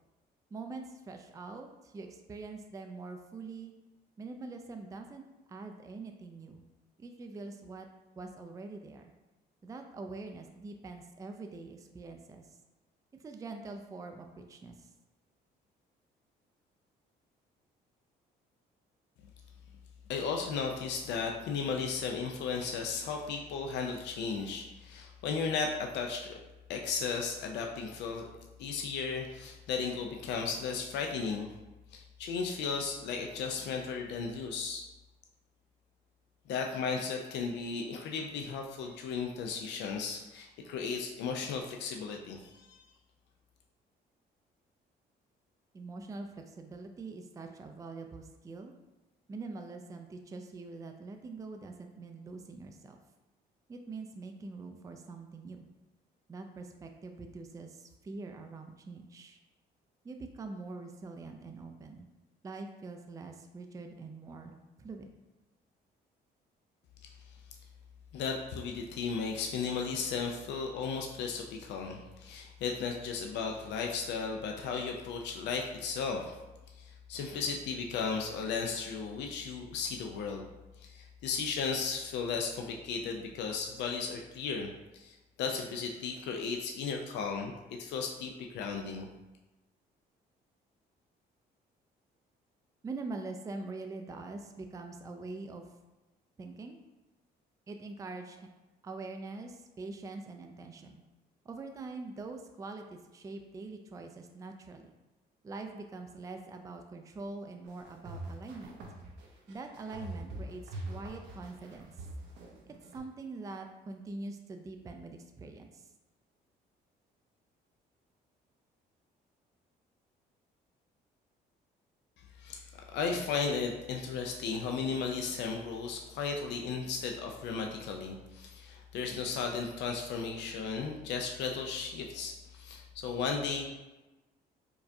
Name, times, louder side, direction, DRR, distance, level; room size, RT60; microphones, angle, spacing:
voice 1, 0.5-3.7 4.2-6.6 7.0-7.9 8.2-9.1 9.6-12.6 13.2-14.9 45.7-48.7 49.3-53.0 53.7-55.7 56.3-59.4 60.0-62.1 62.4-65.1 92.8-95.7 96.4-96.8 97.7-98.5 98.8-101.0 101.4-104.9 105.4-108.8 109.5-111.9 112.7-115.8, right 3 dB, 20° right, 4 dB, 0.3 m, -44 dB
voice 2, 20.1-26.4 26.7-28.3 28.6-31.5 31.9-34.8 36.5-42.8 68.1-76.3 76.8-80.5 80.8-87.5 87.8-89.1 122.4-122.6 122.9-133.7, left 5 dB, 75° left, 2 dB, 0.4 m, -35 dB
sound 1, 107.6-113.0, right 2 dB, 80° right, 0.7 m, -43 dB
4.7 x 2.3 x 2.6 m, 1.1 s
cardioid pair, 95°, 18 cm